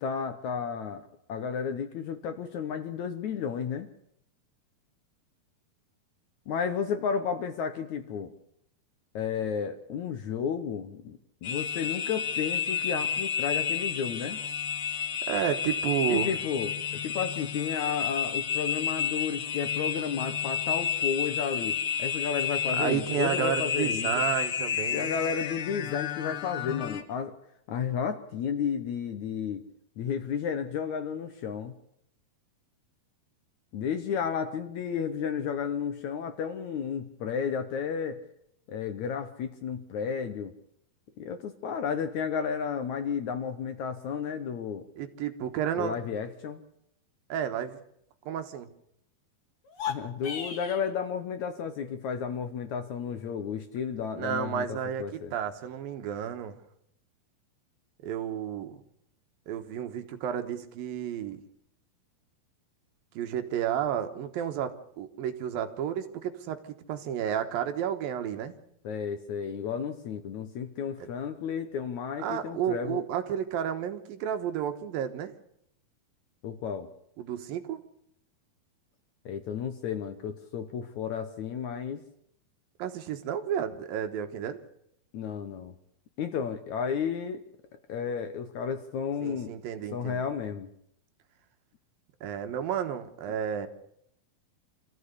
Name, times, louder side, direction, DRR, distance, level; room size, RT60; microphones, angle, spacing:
voice 1, 0.0-3.9 6.5-8.3 9.1-14.4 16.1-24.1 24.9-27.3 27.7-29.6 30.0-31.7 33.7-38.2 38.7-40.5 41.2-44.9 45.8-46.6 49.9-54.7 55.0-55.3 68.8-73.0 76.4-76.9 79.3-82.0 85.1-85.8 86.2-87.4 87.9-89.5 89.9-90.7, left 7 dB, 65° left, 8 dB, 2.0 m, -32 dB
sound 1, 11.4-27.0, left 8 dB, 85° left, 1.1 m, -31 dB
voice 2, 15.3-16.3 22.8-25.1 45.0-46.0 47.3-47.8 48.3-48.7 54.1-56.6 58.0-58.8 59.5-61.4 63.1-68.6 72.2-75.3 77.2-77.8 82.8-84.6 89.2-90.2 92.2-93.7, right 9 dB, 75° right, 8 dB, 2.9 m, -31 dB
sound 2, 49.6-50.8, left 7 dB, 45° left, 2.3 m, -35 dB
25.5 x 15.0 x 8.3 m, 0.74 s
omnidirectional pair, 4.3 m